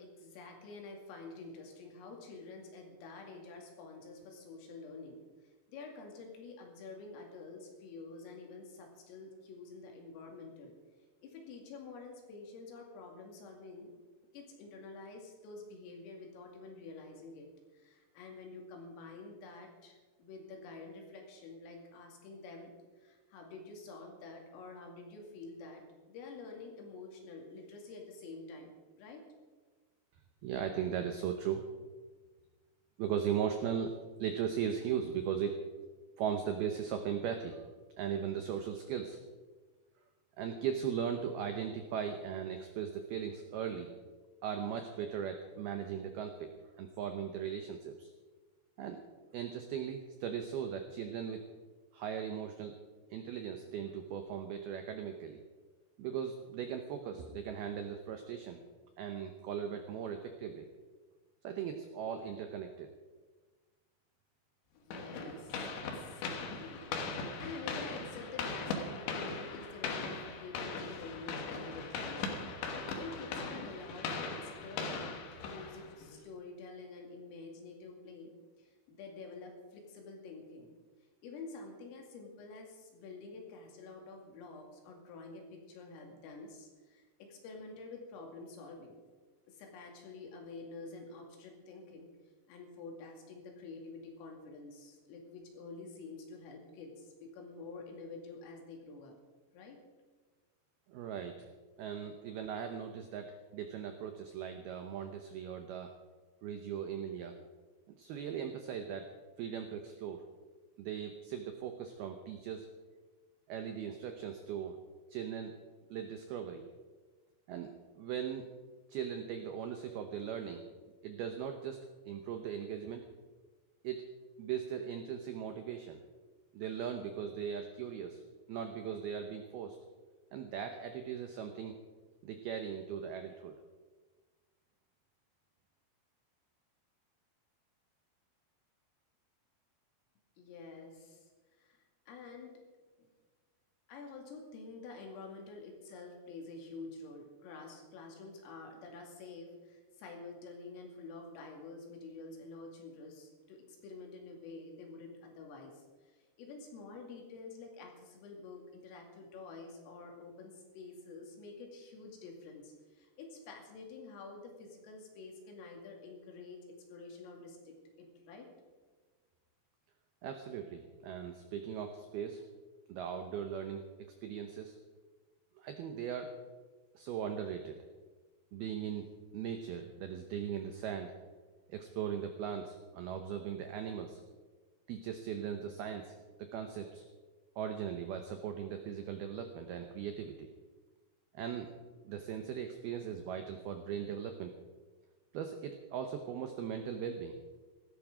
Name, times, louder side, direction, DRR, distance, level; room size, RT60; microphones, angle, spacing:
voice 1, 0.0-10.7 11.2-13.9 14.3-17.5 17.7-29.2 64.8-72.4 72.7-78.3 78.6-80.7 81.2-89.0 89.5-92.1 92.5-99.2 99.5-99.8 140.4-141.3 141.6-142.6 143.0-143.1 143.9-168.5, left 3 dB, 90° left, 1 dB, 5.1 m, -49 dB
voice 2, 30.4-31.6 33.0-33.9 34.2-35.6 36.2-37.6 38.0-39.2 40.4-43.9 44.4-48.1 48.8-49.0 49.3-51.4 51.9-52.8 53.1-55.4 56.0-58.6 59.0-60.7 61.4-62.9 100.9-101.5 101.8-105.9 106.4-107.3 107.9-109.1 109.4-110.2 110.8-112.7 113.5-114.8 115.1-115.5 115.9-116.6 117.5-118.5 118.9-120.6 121.0-121.8 122.1-123.0 123.8-124.0 124.4-126.0 126.5-128.2 128.5-129.8 130.3-131.8 132.2-133.6 170.2-172.4 172.9-173.8 174.2-174.8 175.6-176.3 176.9-177.8 178.5-181.1 181.7-184.2 184.9-186.1 186.4-187.1 187.6-190.5 191.3-191.7 192.0-194.5 195.3-197.3, right 8 dB, 90° right, 6 dB, 2.2 m, -38 dB
sound 1, 64.9-76.2, left 4 dB, 70° left, 3.4 m, -39 dB
17.0 x 13.5 x 5.0 m, 1.4 s
omnidirectional pair, 5.8 m